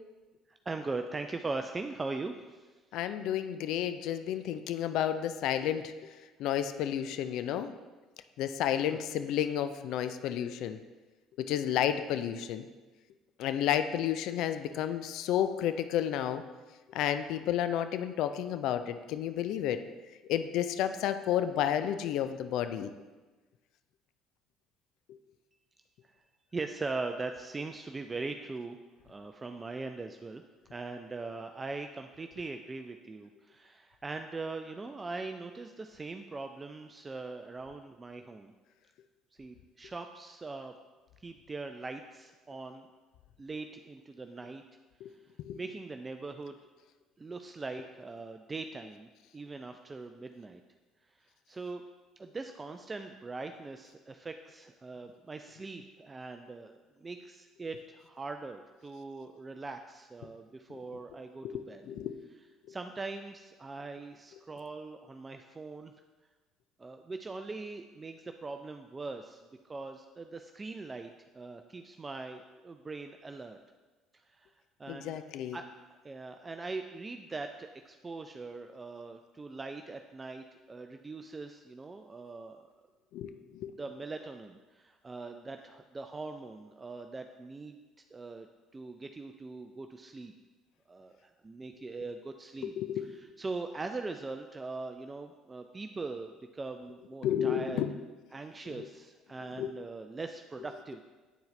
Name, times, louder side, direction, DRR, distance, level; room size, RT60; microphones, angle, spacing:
voice 1, 0.5-2.7 8.9-9.0 26.5-28.8 29.0-30.4 30.7-38.5 39.4-40.7 41.2-42.9 43.4-44.6 45.1-45.2 45.5-46.6 47.2-49.1 49.3-50.6 51.5-51.8 52.2-61.9 62.7-65.9 66.8-73.6 74.1-74.5 74.8-75.2 75.5-75.6 76.0-82.7 83.8-87.8 88.1-88.5 88.7-90.3 90.9-97.8 98.3-101.0, right 3 dB, 25° right, 6 dB, 0.4 m, -41 dB
voice 2, 2.9-5.9 6.4-7.7 8.4-10.8 11.4-12.6 13.4-16.4 16.9-19.8 20.3-22.9 45.0-45.1 45.4-45.6 61.4-62.2 74.9-75.6 83.1-83.7 92.6-93.1 97.2-97.9 98.8-98.9 99.6-99.7, left 10 dB, 65° left, 10 dB, 0.4 m, -31 dB
9.0 x 4.6 x 3.2 m, 1.3 s
hypercardioid pair, 60°, 0 cm